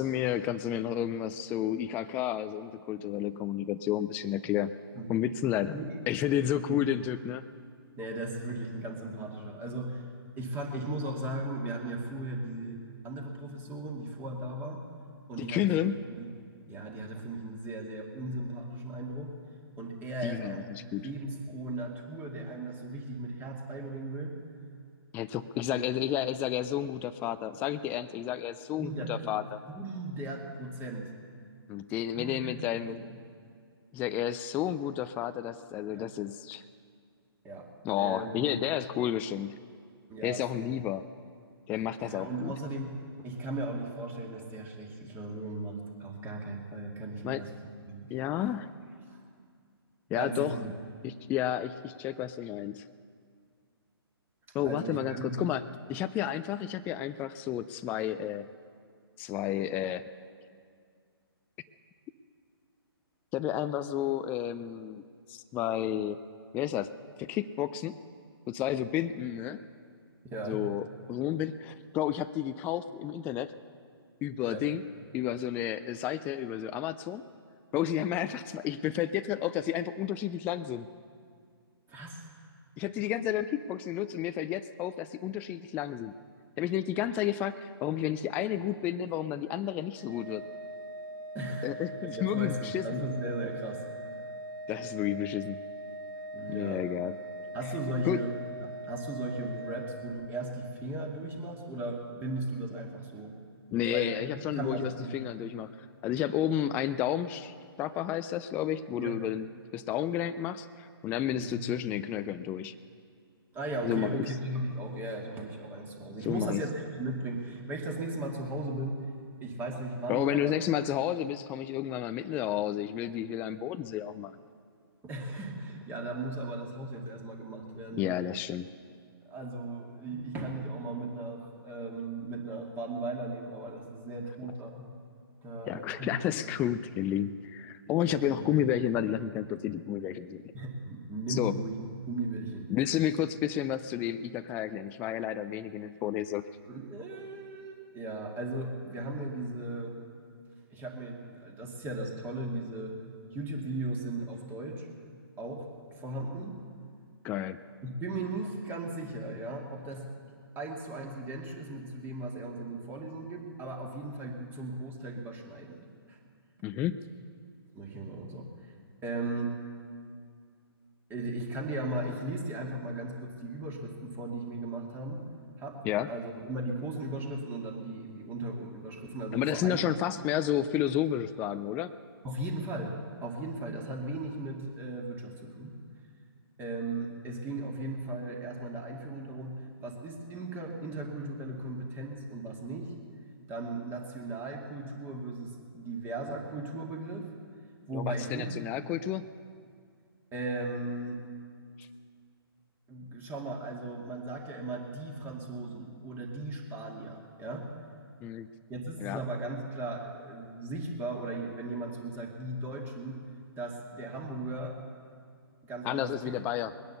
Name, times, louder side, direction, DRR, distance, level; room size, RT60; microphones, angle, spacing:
voice 1, 0.0-4.7 5.1-5.8 6.1-7.4 15.4-16.0 20.2-21.1 25.1-29.6 31.7-33.0 33.9-36.6 37.8-39.6 40.2-41.0 41.7-42.5 47.2-47.4 48.1-48.7 50.1-50.5 51.0-52.8 54.5-55.6 55.9-58.5 59.2-60.0 63.3-65.0 65.3-66.2 66.5-66.9 67.2-68.0 68.5-69.6 70.5-73.5 74.2-74.8 75.1-77.2 77.7-80.9 82.8-86.1 86.6-90.4 91.6-93.0 94.7-95.6 96.5-97.2 98.0-98.2 103.7-105.7 106.0-109.5 109.7-112.7 113.8-114.2 116.3-116.6 120.1-124.4 127.9-128.7 135.6-140.4 141.3-141.6 142.7-146.4 157.2-157.6 166.6-167.0 175.8-176.1 179.3-181.9 197.9-199.2 201.8-201.9 208.2-208.5 209.0-209.2 215.8-216.7, left 11 dB, 15° left, 11 dB, 0.3 m, -31 dB
voice 2, 5.5-5.9 6.5-7.0 8.0-10.0 10.4-14.8 15.3-16.3 16.7-19.3 19.8-24.3 25.7-25.8 28.8-29.3 29.7-31.1 32.2-33.1 35.9-36.1 37.4-37.7 38.0-38.6 40.1-40.7 42.0-48.1 49.1-49.2 50.1-50.7 54.6-55.4 70.2-70.6 74.5-74.7 81.9-82.2 91.3-93.8 96.3-96.8 97.5-98.3 98.6-103.3 103.9-105.1 109.0-109.2 111.4-111.7 113.5-119.0 119.4-120.5 121.0-121.1 125.0-128.1 129.3-134.9 135.4-136.1 136.6-136.7 138.1-138.5 138.9-139.0 140.5-141.8 142.1-142.7 146.6-149.9 150.7-153.0 153.3-154.9 155.4-155.7 156.0-156.6 157.8-160.1 160.6-165.8 166.1-166.2 167.7-168.7 169.0-169.5 171.1-175.2 175.6-179.8 180.2-180.3 182.2-185.7 186.6-192.9 193.5-197.3 197.9-198.5 200.3-201.2 202.9-207.7 208.7-213.2 213.6-214.8 215.6-216.3, right 2 dB, 15° right, 1 dB, 2.1 m, -37 dB
Organ, 90.0-100.6, right 1 dB, 55° right, 2.5 m, -41 dB
20.5 x 10.5 x 6.9 m, 2.2 s
figure-of-eight pair, 135°, 13 cm